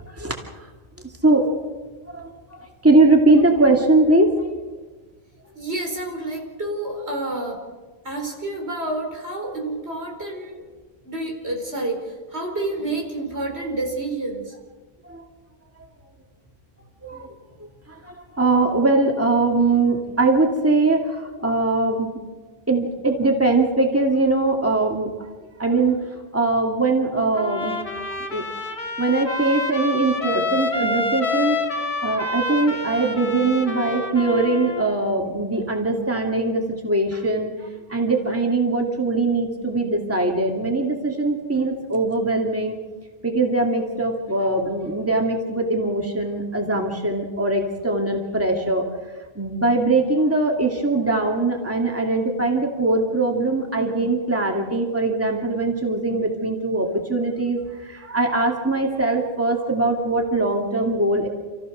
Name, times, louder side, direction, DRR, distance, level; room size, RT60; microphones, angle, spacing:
voice 1, 1.2-1.5 2.1-4.5 15.1-15.2 17.0-17.3 17.9-22.1 22.7-26.0 26.3-28.4 29.0-31.6 32.0-37.5 37.9-42.8 43.2-48.9 49.4-61.3, right 2 dB, 15° right, 1 dB, 2.5 m, -21 dB
voice 2, 5.5-7.6 8.0-10.7 11.0-14.5, right 2 dB, 80° right, 1 dB, 4.9 m, -29 dB
Trumpet, 27.3-34.9, left 3 dB, 80° left, 2.4 m, -28 dB
29.0 x 15.0 x 6.5 m, 1.3 s
omnidirectional pair, 1.1 m